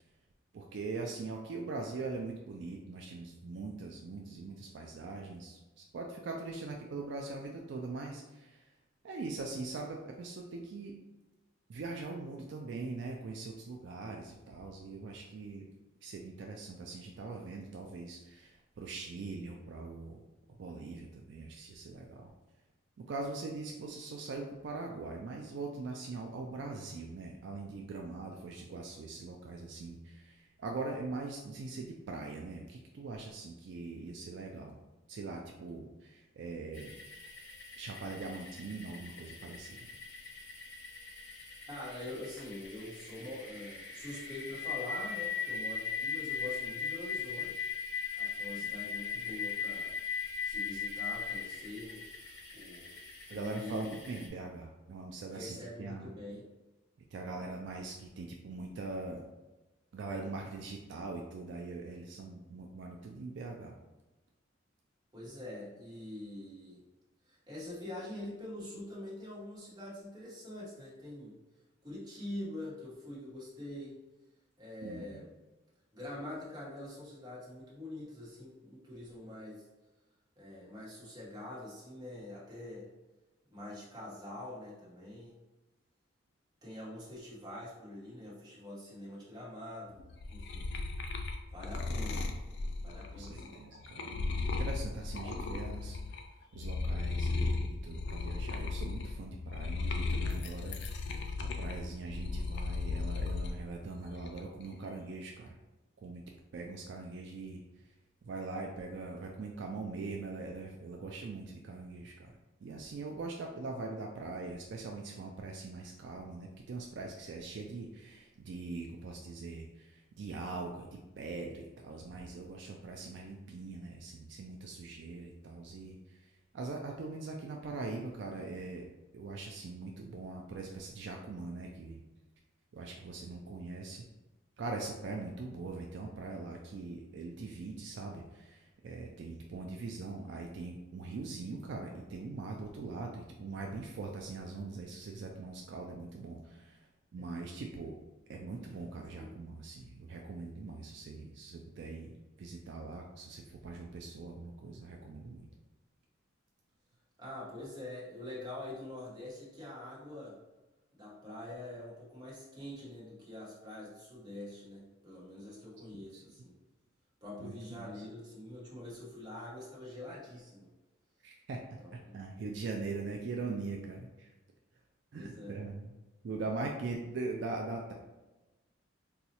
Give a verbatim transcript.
Porque, assim, aqui o Brasil ele é muito bonito, nós temos muitas, muitas e muitas paisagens. Você pode ficar turistando aqui pelo Brasil a vida toda, mas é isso, assim, sabe? A pessoa tem que viajar o mundo também, né? Conhecer outros lugares e tal. E eu acho que seria interessante, assim, a gente tava vendo, talvez, pro Chile ou para o Bolívia também, acho que ia ser legal. No caso, você disse que você só saiu do Paraguai, mas voltando assim ao, ao Brasil, né? Além de Gramado, Foz do Iguaçu, esses locais assim. Agora é mais sem ser de praia, né? O que que tu acha assim que ia ser legal? Sei lá, tipo, é, Chapada Diamantina, alguma coisa parecida. Cara, eu, assim, eu sou é, suspeito de falar, né? Que eu moro aqui, mas eu gosto muito de Belo Horizonte. Acho que é uma cidade muito boa para se visitar, conhecer. A galera fala muito bem do B H. É uma cidade assim que Recebe tem a, muito bem. e tem a galera mais que tem tipo muita galera do marketing digital e tudo, aí eles são moram tudo em B H. Pois é, e essa viagem ali pelo sul também tem algumas cidades interessantes, né? Tem Curitiba, que eu fui, que eu gostei. Hum. É, Gramado e Canela são cidades muito bonitas, assim, um turismo mais, é, mais sossegado, assim, né? Até mais de casal, né, também. Tem alguns festivais por ali, né? O Festival de Cinema de Gramado, enfim, vale a pena, vale a Com pena sim. certeza, cara. Interessante assim a gente ver as- os locais e, e tudo pra viajar. Eu sou muito fã de praia, e também agora a praiazinha a gente vai, ela, ela, ela é danada, ela adora comer um caranguejo, cara. Come, tipo, pega uns caranguejos e vai lá e pega, vai comendo com a mão mesmo, ela, ela, ela gosta muito de caranguejo, cara. E assim, eu gosto da, da vibe da praia, especialmente se for uma praia assim mais calma, né? Porque tem umas praias que é cheia de, de, como posso dizer, de alga, de pedra e tal, mas eu gosto de uma praia assim mais limpinha, né? Assim, sem muita sujeira e tal. E as, a- pelo menos aqui na Paraíba, cara, é, eu acho assim muito bom, a- por exemplo, essa de Jacumã, né? Que eu acho que você não conhece. Cara, essa praia é muito boa, velho. Tem uma praia lá que ele divide, sabe? É, tem tipo uma divisão, aí tem um riozinho, cara, e tem um mar do outro lado, e tipo, o mar é bem forte, assim, as ondas, aí se você quiser tomar uns caldos é muito bom. Mas, tipo, é muito bom, cara, Jacumã, assim, eu recomendo demais, se você, se você puder ir visitar lá, se você for pra João Pessoa, alguma coisa, eu recomendo muito. Ah, pois é. O legal aí do Nordeste é que a água da praia é um pouco mais quente, né, do que as praias do Sudeste, né? Pelo menos as que eu conheço, assim. O próprio Rio de Muito massa. Janeiro, assim, a última vez que eu fui lá, a água estava geladíssima. Então, Ah, Rio de Janeiro, né? Que ironia, cara. pois é. É, o lugar mais quente da, da, da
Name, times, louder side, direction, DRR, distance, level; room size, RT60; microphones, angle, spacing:
voice 1, 0.5-8.6 9.0-11.0 11.7-15.7 16.0-20.2 20.6-22.3 23.1-34.8 35.1-37.0 37.8-39.9 48.6-48.7 53.3-56.1 57.1-59.2 59.9-63.7 74.8-75.2 93.2-96.2 96.5-105.6 106.0-106.2 106.5-107.6 108.2-112.3 112.6-128.9 129.1-132.0 132.7-134.0 134.6-148.0 148.3-152.1 152.4-155.4 166.1-166.2 167.4-168.0 171.2-174.3 175.1-175.9 176.2-177.9, right 3 dB, 60° right, 1 dB, 0.3 m, -42 dB
sound 1, 36.7-54.3, left 6 dB, 85° left, 0.9 m, -40 dB
voice 2, 41.7-47.6 48.2-49.9 50.4-52.0 52.5-53.0 53.3-54.0 55.3-56.4 65.1-66.8 67.3-71.4 71.8-73.9 74.6-75.3 75.9-79.6 80.4-82.9 83.5-85.3 86.6-90.0 90.3-90.7 91.5-92.2 92.8-93.6 149.2-149.3 157.2-160.4 160.9-166.5 167.2-170.7 171.8-172.1 175.1-175.5, left 1 dB, 20° right, -7 dB, 1.1 m, -45 dB
sound 2, 90.0-96.2 96.5-103.6 104.0-104.6, left 3 dB, 60° left, 0.4 m, -36 dB
4.0 x 2.3 x 2.9 m, 1.1 s
head